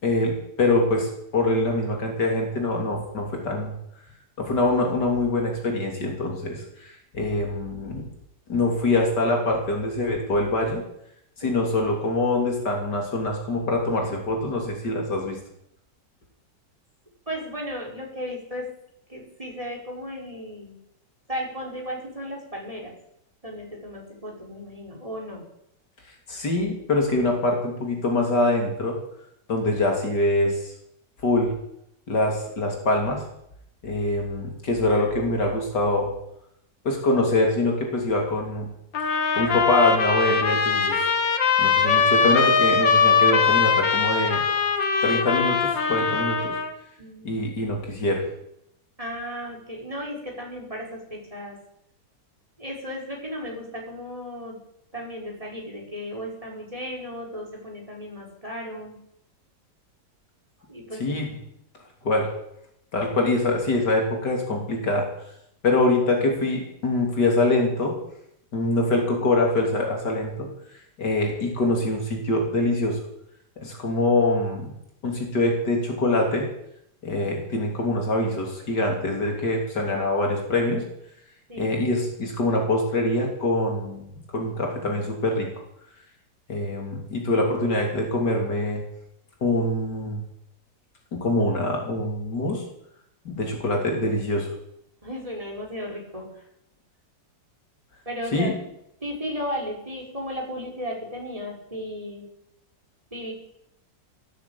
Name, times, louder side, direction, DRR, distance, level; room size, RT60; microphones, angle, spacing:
voice 1, 0.0-3.8 4.4-8.1 8.5-10.8 11.4-15.4 26.3-29.0 29.5-30.7 31.2-31.5 32.1-33.2 33.8-36.1 36.9-38.7 39.3-41.0 41.6-44.5 45.0-46.6 47.2-48.2 61.0-61.3 62.0-62.3 62.9-65.1 65.6-68.0 68.5-70.5 71.0-73.0 73.6-74.7 75.0-76.5 77.0-80.9 81.6-85.5 86.5-88.8 89.4-90.2 91.1-92.6 93.3-94.5 98.3-98.6, left 2 dB, 65° left, 1 dB, 3.6 m, -24 dB
voice 2, 17.3-18.6 19.1-20.8 21.3-22.9 23.4-25.4 47.0-47.4 49.0-51.6 52.6-54.6 54.9-58.9 60.7-61.2 81.5-81.7 95.0-96.4 98.0-98.5 99.0-102.3 103.1-103.3, equal, 20° right, 0 dB, 4.8 m, -35 dB
sound 1, 38.9-46.7, left 5 dB, 85° left, 2.3 m, -21 dB
15.5 x 9.6 x 8.6 m, 0.77 s
omnidirectional pair, 1.9 m